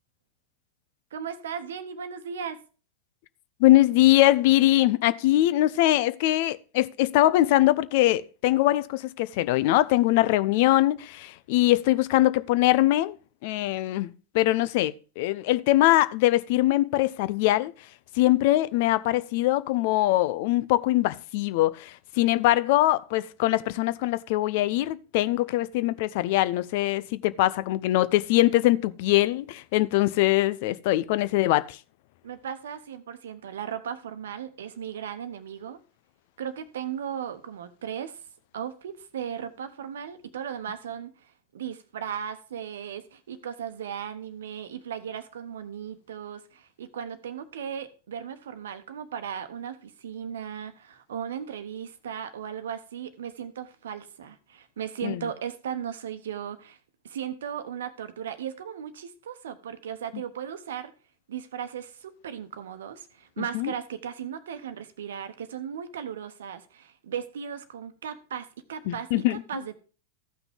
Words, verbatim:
¿Cómo estás, Jenny? Buenos días. Buenos días, Viri. Aquí, no sé, es que es- estaba pensando porque tengo varias cosas que hacer hoy, ¿no? Tengo una reunión y estoy buscando qué ponerme, em, pero no sé, el, el tema de vestirme empresarial siempre me ha parecido como un poco invasivo. Sin embargo, pues con las personas con las que voy a ir, tengo que vestirme empresarial. No sé si te pasa, como que no te sientes en tu piel, entonces estoy con ese debate. Me pasa cien por ciento. La ropa formal es mi gran enemigo. Creo que tengo como tres outfits de ropa formal y todo lo demás son disfraces y cosas de anime y playeras con monitos. Y cuando tengo que verme formal como para una oficina o una entrevista o algo así, me siento falsa. Me siento, esta no soy yo. Siento una tortura y es como muy chistoso porque, o sea, digo, puedo usar disfraces súper incómodos, Ujú. máscaras que casi no te dejan respirar, que son muy calurosas, vestidos con capas y capas y capas de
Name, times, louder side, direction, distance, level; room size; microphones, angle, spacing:
voice 1, 1.1-2.6 32.2-35.8 36.4-38.3 38.5-56.8 57.0-60.9 61.3-69.7, right 8 dB, 60° right, 1.0 m, -36 dB
voice 2, 3.6-13.1 13.4-14.1 14.3-17.7 18.2-31.8 55.0-55.2 63.5-63.7 68.9-69.4, left 16 dB, 50° left, 0.5 m, -22 dB
14.5 x 5.9 x 3.4 m
figure-of-eight pair, 90°, 0 cm